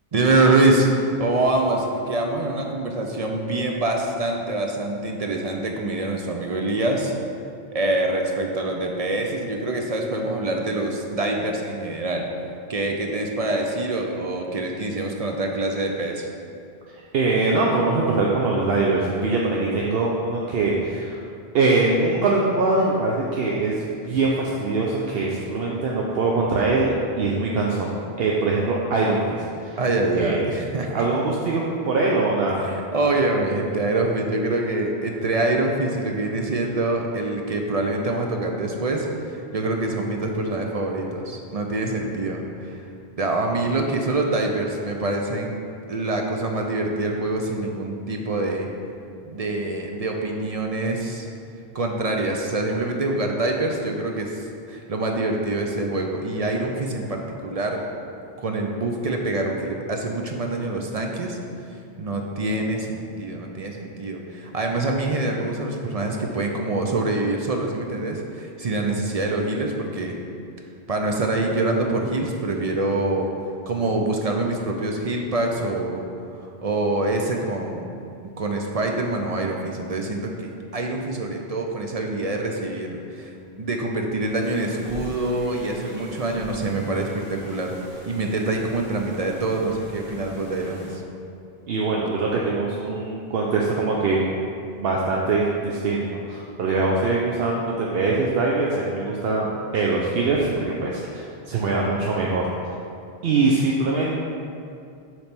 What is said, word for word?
Dímelo Luis, ¿cómo vamos? Quedamos en una conversación bien bastante, bastante interesante, como diría nuestro amigo Elías, eh, respecto a los D P S. Yo creo que esta vez podemos hablar de los divers en general. ¿Qué, qué tienes para decir o, o quieres que iniciemos con otra clase de D P S? Eh, no, podemos empezar con los divers. Pilla, por aquí tengo uno que, eh, un color morado me parece que es bien fastidioso, que simplemente no puedo contra él y es muy cansón. Eh, por ejemplo, Iron Fist. Ay, ay, Eh, ay. ¿Algún gustico por él o nada? Obviamente, Iron Fist, yo creo que entre Iron Fist y lo que viene siendo el que probablemente vamos a tocar después, yo creo que son mis dos personajes favoritos. No tiene sentido. Ya, a mí lo que hizo los divers me parecen la cosa más divertida del juego sin ningún tipo de, de, de opiniones contrarias. O sea, simplemente jugar divers yo creo que es lo más divertido de este juego. Y Iron Fist en particular, con el buff que le pegaron, que le hace mucho más daño a los tanques, no tiene sentido, no tiene sentido. Además a mí en general me gustan los personajes que pueden como sobrevivir solos, ¿sí me entiendes? Sin la necesidad de los healers, porque para no estar ahí llorando por heals, prefiero como buscarme mis propios heal packs o, o ese con, con Spider-Man o Iron Fist. Entonces siento que Iron Fist, sobre todo con esa habilidad de recibir, de convertir el daño en escudo y hacer mucho daño, no sé, me parece espectacular. Y meterte ahí como entre la mitad de todo, no sé qué opinar vos de Iron Fist. Y bueno, yo creo que tenemos un contexto como que bastante distinto. Porque digamos que me gustan los D P S, divers, a mí me gustan eh, los healers, porque pues se mueven mucho mejor. Y simplemente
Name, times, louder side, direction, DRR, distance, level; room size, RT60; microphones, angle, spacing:
voice 1, 0.1-7.1 7.7-12.3 12.7-16.3 29.8-31.0 32.6-42.8 43.2-45.6 45.9-48.7 49.3-51.2 51.7-54.4 54.7-57.8 58.4-61.4 62.0-70.2 70.9-73.3 73.7-76.0 76.4-77.8 78.4-87.7 88.1-91.0, right 2 dB, 45° right, 1 dB, 0.5 m, -25 dB
voice 2, 17.1-21.2 21.5-27.9 28.2-29.8 30.1-30.4 30.9-32.7 91.7-94.2 94.8-99.5 99.7-102.5 103.2-104.2, right 3 dB, 70° right, -3 dB, 0.8 m, -23 dB
sound 1, 84.4-91.0, equal, 30° left, 1.2 m, -42 dB
7.0 x 3.3 x 5.9 m, 2.5 s
omnidirectional pair, 1.0 m